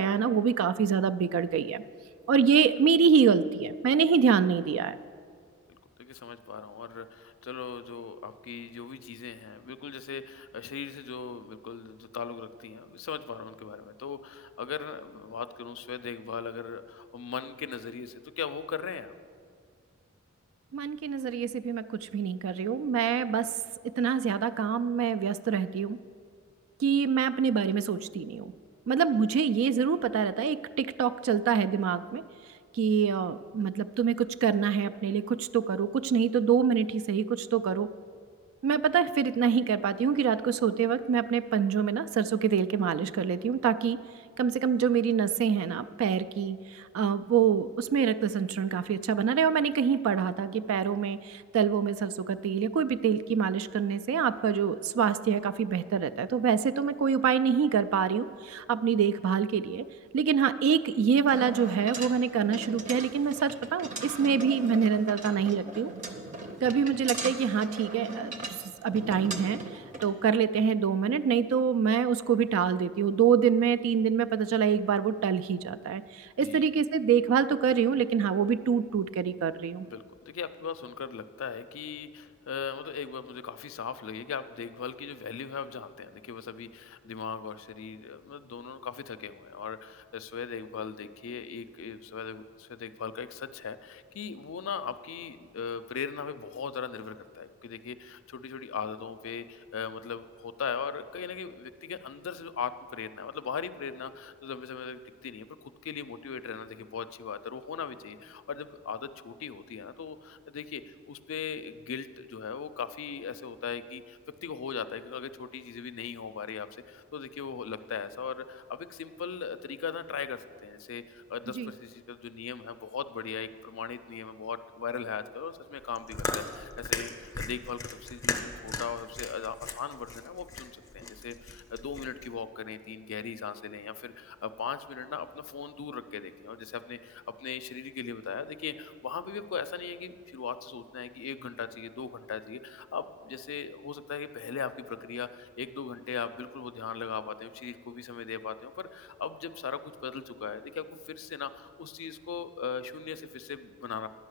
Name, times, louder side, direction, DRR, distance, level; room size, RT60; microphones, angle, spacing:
voice 1, 0.0-1.8 2.3-5.0 20.7-23.5 24.0-26.0 26.8-28.5 28.9-32.2 32.7-37.9 38.6-44.0 44.4-59.8 60.1-65.9 66.6-68.3 68.8-69.6 70.0-79.9 121.6-121.7, right 7 dB, 80° right, 15 dB, 0.3 m, -26 dB
voice 2, 5.7-19.2 76.4-76.7 79.8-154.1, left 6 dB, 75° left, 13 dB, 0.4 m, -38 dB
sound 1, 61.3-70.1, right 3 dB, 35° right, 0.7 m, -38 dB
Chewing mastication, 125.8-132.3, left 4 dB, 15° left, 0.5 m, -37 dB
11.0 x 5.6 x 8.0 m, 2.1 s
head